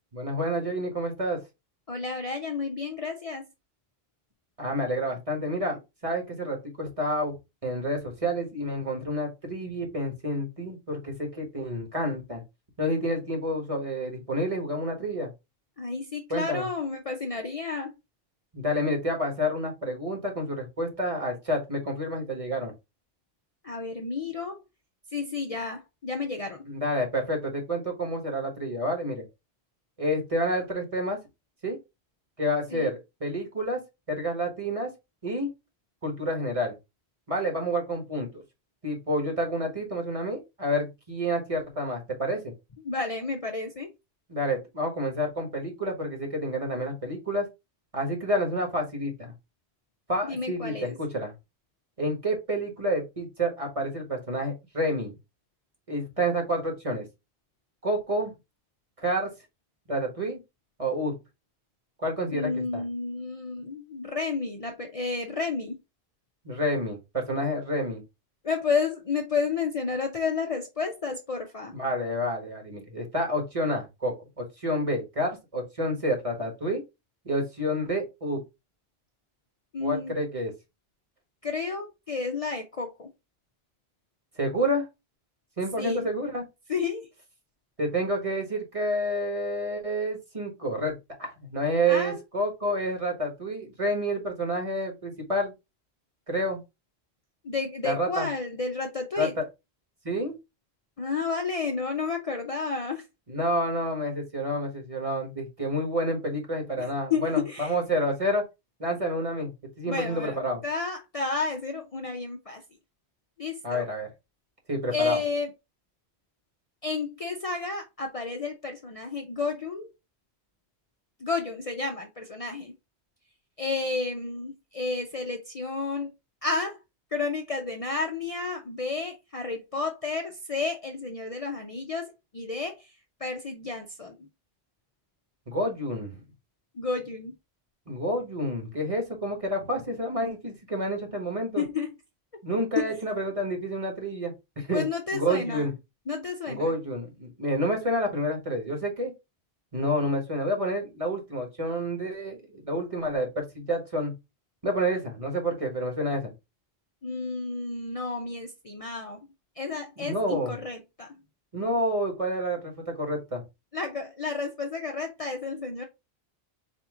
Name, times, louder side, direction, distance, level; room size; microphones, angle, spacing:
voice 1, 0.1-1.4 4.6-7.4 7.6-12.4 12.8-15.3 16.3-16.7 18.5-22.7 26.6-29.2 30.0-31.2 31.6-31.8 32.4-33.8 34.1-34.9 35.2-35.5 36.0-36.7 37.3-38.4 38.8-42.5 44.3-47.4 47.9-49.3 50.1-51.3 52.0-55.1 55.9-57.0 57.8-58.3 59.0-59.3 59.9-60.4 60.8-61.2 62.0-62.8 66.4-68.0 71.7-76.8 77.2-78.4 79.8-80.5 84.4-84.9 85.6-86.4 87.8-95.5 96.3-96.6 97.8-98.3 99.2-99.4 100.0-100.4 103.3-108.4 108.8-109.5 109.8-110.6 113.6-114.1 114.7-115.2 135.5-136.2 137.9-141.6 142.4-144.8 145.1-145.7 146.5-149.1 149.7-154.1 154.6-156.3 160.0-160.5 161.5-163.4, equal, 35° right, 1.4 m, -29 dB
voice 2, 1.9-3.5 15.8-17.9 23.6-24.6 25.1-26.6 32.7-32.9 42.8-43.9 50.2-51.0 62.3-65.7 68.4-71.7 79.7-80.1 81.4-83.1 85.8-86.1 86.7-87.1 91.9-92.2 97.4-99.3 101.0-103.0 106.8-107.7 109.9-112.6 113.4-113.9 114.9-115.5 116.8-119.9 121.2-122.7 123.6-126.1 126.4-126.8 127.1-132.9 133.2-134.2 136.7-137.3 141.6-141.9 142.8-142.9 144.7-145.7 146.1-146.8 157.0-159.3 159.6-161.1 163.7-165.8, left 4 dB, 40° left, 0.6 m, -31 dB
4.3 x 2.8 x 3.6 m
omnidirectional pair, 1.1 m